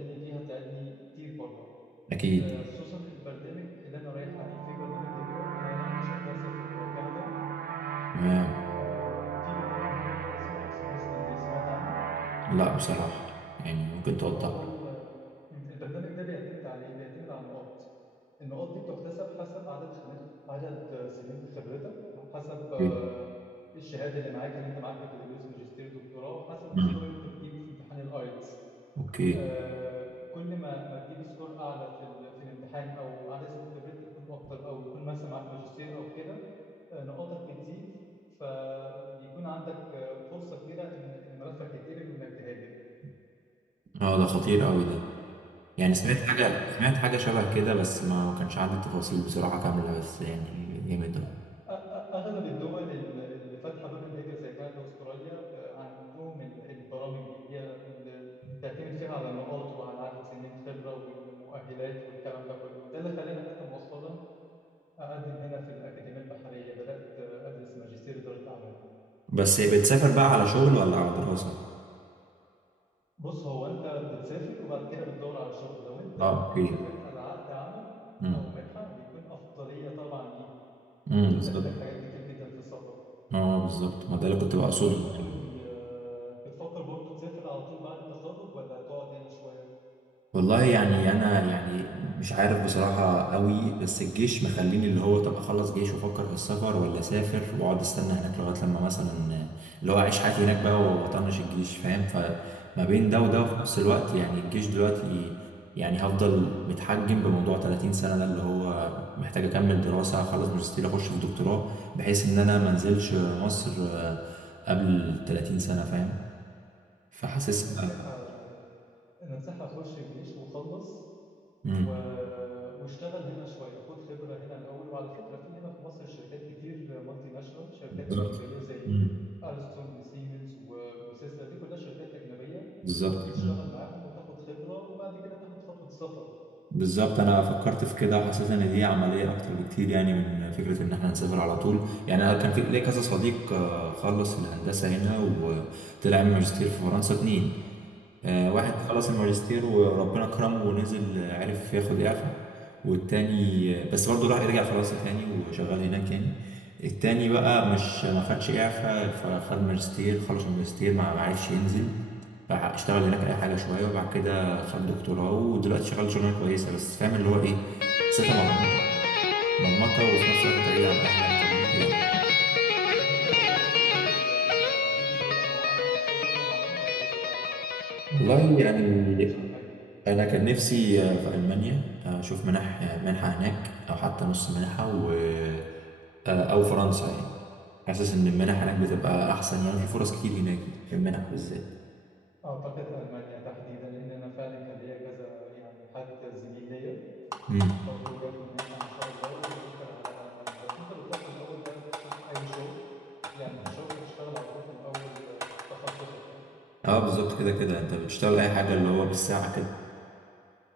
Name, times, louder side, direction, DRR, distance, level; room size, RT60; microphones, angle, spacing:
voice 1, 0.0-1.7 2.3-7.3 8.8-12.0 14.3-15.1 15.5-17.7 18.4-23.3 23.7-28.5 29.3-36.4 36.9-37.9 38.4-42.7 45.9-46.8 51.2-51.3 51.7-58.3 58.6-64.2 65.0-68.8 73.2-76.3 76.8-77.9 78.3-80.5 81.1-82.9 84.8-89.7 103.3-103.5 117.4-118.5 119.2-121.0 121.8-129.0 129.4-132.7 133.0-136.3 148.6-148.8 168.2-169.0 173.0-177.6 178.2-179.7 192.4-197.0 197.8-202.7 203.3-206.5, equal, 20° left, -5 dB, 3.1 m, -41 dB
voice 2, 2.1-2.6 8.1-8.5 12.4-13.2 13.6-14.5 22.8-22.9 26.7-27.0 29.0-29.4 43.9-45.0 45.8-51.4 58.5-58.6 69.3-71.6 76.2-76.8 78.2-78.4 81.1-81.6 83.3-85.4 90.3-105.3 105.7-116.2 117.1-117.9 121.6-121.9 128.1-128.3 128.9-129.1 132.8-133.5 136.7-147.6 148.2-152.4 152.8-162.0 162.5-168.7 169.6-172.0 178.1-179.3 180.1-183.6 183.9-185.7 186.2-187.3 187.9-191.6 197.5-197.8 206.8-209.6, right 3 dB, 60° right, 4 dB, 0.9 m, -26 dB
sound 1, 4.2-14.5, right 8 dB, 85° right, 0.4 m, -36 dB
sound 2, 167.8-178.6, left 7 dB, 85° left, 0.4 m, -26 dB
sound 3, 197.3-197.8 198.0-198.1 198.6-199.6 200.0-200.1 200.5-200.8 201.1-201.3 201.7-202.6 203.2-203.3 203.7-204.0 204.4-204.5 204.9-206.0, right 2 dB, 20° right, 0.7 m, -37 dB
20.0 x 14.0 x 2.5 m, 2.7 s
wide cardioid pair, 170°, 15 cm